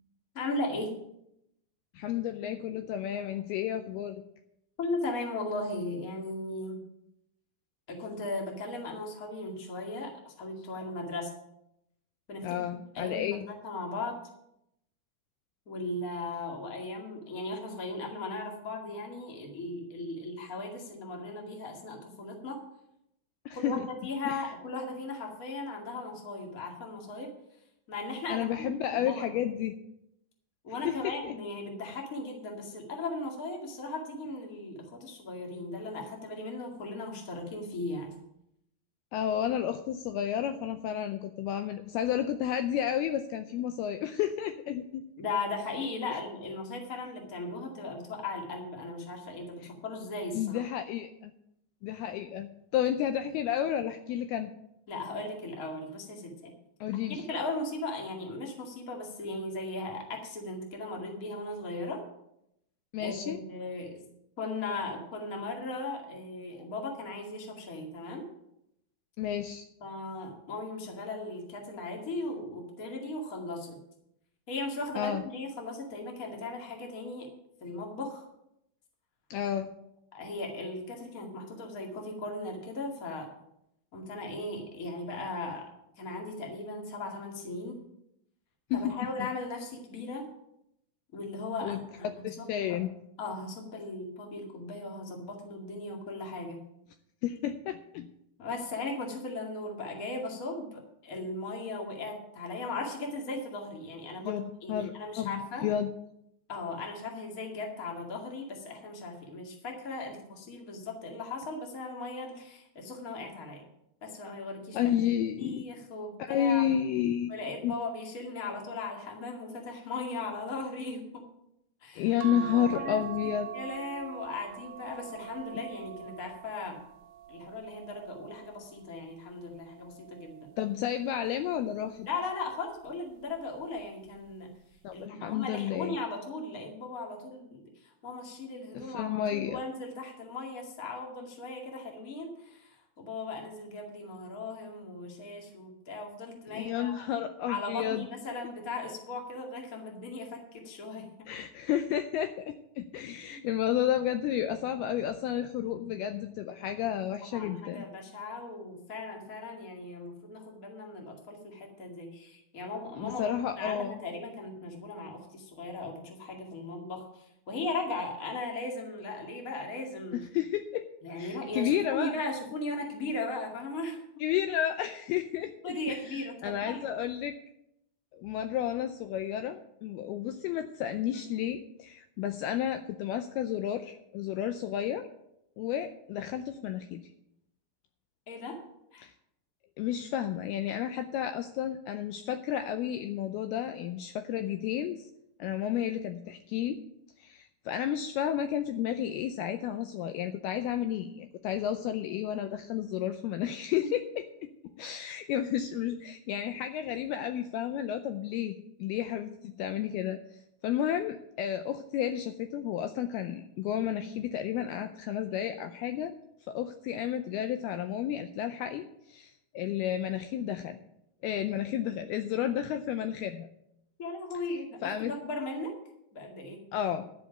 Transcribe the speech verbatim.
عاملة ايه؟ الحمد لله، كله تمام. انت ايه اخبارك؟ كله تمام والله. يعني كنت بتكلم انا واصحابي من شوية، اصحابي بتوع المدرسة، بنفتكر اه، على ايام ايه؟ المدرسة مع بعض وال... وايام يعني واحنا صغيرين قبل ما نعرف بعض، يعني ال... ال- الحوادث اللي مرينا بيها اثناء طفولتنا. كل واحدة فيها كل واحدة فينا حرفيا عندها مصايب، عارفة المصايب، مع ان احنا انا اغلبنا بحب قوي بنحبها. الحاجات دي. وانا كمان يعني بتضحكني جدا، بس الاغلب المصايب الصراحه بتيجي من الاخوات الصغيرين، ده اللي انا اخدت بالي منه وكلنا مشتركين فيه يعني. اه، وانا الاخت الصغيره، فانا فعلا اللي كنت بعمل، بس عايزه اقول كنت هاديه قوي، بس كان في مصايب. ده ده حقيقي، لا ال- المصايب فعلا اللي بتعملوها بتبقى بتوقع القلب، انا مش عارفه ايه، طب بتفكروا ازاي دي الصراحه. حقيقه. دي حقيقه. طب انت هتحكي الاول ولا احكي لك انا؟ لا هقول لك الاول، بصي يا ستي، هحكي قوليلي. لك الاول مصيبه، يعني مش مصيبه بس يعني زي اكسيدنت كده مريت بيها وانا صغيره. ماشي. آه، كنا كنا مره، آه، بابا كان عايز يشرب شاي، تمام. ماشي. فمامي مشغلة الكاتل عادي و- وبتغلي وخلصت. هي مش واخدة بالها اه. ان هي خلصت، تقريبا كانت بتعمل حاجة تاني في المطبخ. اه. هي الكاتل كانت محطوطة في زي كوفي كورنر كده، فقمت انا ايه يعني بقى، كان عندي تقريبا سبع ثمان سنين، فبحاول اعمل نفسي كبيرة، واللي هو انا وتحط هصب. الشاي انت؟ اه هصب البابي الكوباية وهظبط له الدنيا وكل حاجة. بس عينك ما تشوف الا النور، بقى جايه بصب، الميه وقعت عليا، ما اعرفش جت ازاي في ظهري، يعني انا يا برضو يعني نهار انا مش عارفه. ابيض. اه انا مش عارفه هي ازاي جت على ظهري، بس احنا مش عارفين، مش فاكره التفاصيل بالظبط ايه اللي حصل، بس انا الميه السخنه وقعت عليا. بس بقى ما يغركيش بقى اي. سيخ وبتاع. اي. ولقيت بابا بيشيلني على طول على الحمام وفتح ميه على ظهري. يا نهار ونفس ابيض. الكلام وقاعدين بقى، بس الحمد لله يعني كانت عارفة الحرارة اللي هي درجة أولى، حاجة بسيطة يعني، الحمد لله حاجة بسيطة جدا. طب سايبه علامه ولا راحت؟ لا لا لا خالص، بقولك درجة أولى يعني كان. طب هم هم الحمد لحقوني لله. على طول، لقيت بابا على طول، ماما تشيل الهدوم في على طول الميه. وانزل تحت المية الساعة وافضل شوية كده حلوين. وبابا بقى نزل جاب لي مراهم وشاش وبتاع، وفضلت نايمة يا نهار على بطني ابيض. مثلا بتاع أسبوع كده لغاية لما الدنيا فكت شوية. الموضوع ده بجد بيبقى صعب قوي، اصلا الحروق بجد بتبقى حاجة وحشة طبعا جدا. حاجة بشعة، وفعلا فعلا يعني المفروض ناخد بالنا من الأطفال في الحتة دي. يعني ماما ماما برضه بصراحة كان عندها اه. تقريبا، كانت مشغولة مع أختي الصغيرة أو بتشوف حاجة في المطبخ، وهي راجعة أنا لازم، لا ليه بقى لازم، يعني لا يا كبيرة شوفوني بقى. بقى، شوفوني وأنا كبيرة بقى، فاهمة. كبيرة بقى. خدي يا كبيرة انا عايزة اتفضلي. اقولك، مرة وانا صغيرة، وبصي ما تسألنيش ليه، بس انا كنت ماسكة زرار زرار صغير ودخلته في مناخيري. ايه ده؟ مش فاهمة يعني، أنا حتى أصلا أنا مش فاكرة قوي الموضوع ده، يعني مش فاكرة ديتيلز. أنا ماما هي اللي كانت بتحكي لي، فأنا مش فاهمة كان في دماغي إيه ساعتها وأنا صغير، يعني كنت عايزة أعمل إيه، يعني كنت عايزة أوصل لإيه وأنا بدخل الزرار في مناخيري. يعني مش مش يعني حاجة غريبة قوي، فاهمة اللي هو طب ليه ليه يا حبيبتي بتعملي كده؟ فالمهم، آه، أختي هي اللي شافته، هو أصلا كان جوه مناخيري تقريبا، قعدت خمس دقايق أو حاجة، فأختي قامت جارت على مامي قالت لها الحقي، المناخير دخل. آه، المناخير دخل، الزرار دخل في مناخيرها. يا لهوي، أختك فقامت. أكبر منك بقد إيه؟ اه.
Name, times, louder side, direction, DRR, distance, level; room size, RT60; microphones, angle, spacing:
voice 1, 0.3-0.9 4.8-6.8 7.9-11.3 12.3-14.2 15.6-22.6 23.5-27.3 27.9-29.4 30.6-38.1 45.2-50.6 54.9-56.5 57.1-62.0 63.0-64.0 64.4-68.2 69.8-73.8 74.5-77.3 77.6-78.2 80.1-83.3 83.9-85.7 86.0-87.8 88.7-90.3 91.1-92.8 93.2-96.6 98.4-105.7 106.5-113.6 114.0-114.8 115.4-116.6 117.3-121.3 121.8-122.1 122.5-126.8 127.3-130.5 132.1-134.6 134.9-147.1 147.5-151.1 153.3-153.4 155.6-156.0 157.2-170.2 171.0-174.0 175.6-176.8 188.3-188.6 188.9-189.1 203.8-203.9 224.0-225.8 226.1-226.6, left 2 dB, 35° left, 1 dB, 1.5 m, -37 dB
voice 2, 1.9-4.2 12.4-13.5 23.5-23.9 24.3-24.4 28.3-29.8 30.8-31.3 39.1-45.0 46.1-46.2 50.3-51.3 51.8-54.5 56.8-57.2 62.9-63.4 69.2-69.7 75.0-75.2 79.3-79.7 88.7-89.3 91.6-91.8 92.2-92.9 97.2-98.1 104.2-105.9 114.7-115.6 116.2-117.3 117.6-117.8 122.0-123.5 130.6-132.1 134.8-136.0 138.7-139.6 146.5-148.1 151.3-157.8 163.0-164.0 170.1-170.8 171.2-172.1 174.2-177.3 178.1-185.1 185.6-187.0 189.0-189.1 189.8-195.1 195.4-196.8 197.2-204.2 204.8-216.2 216.5-220.8 221.2-223.5 224.8-225.1 226.7-227.0, left 10 dB, 80° left, 8 dB, 2.3 m, -32 dB
sound 1, 122.2-128.8 129.5-130.9 132.1-132.5 132.9-133.0, right 11 dB, 85° right, 2.7 m, -43 dB
13.0 x 5.0 x 8.8 m, 0.80 s
omnidirectional pair, 4.9 m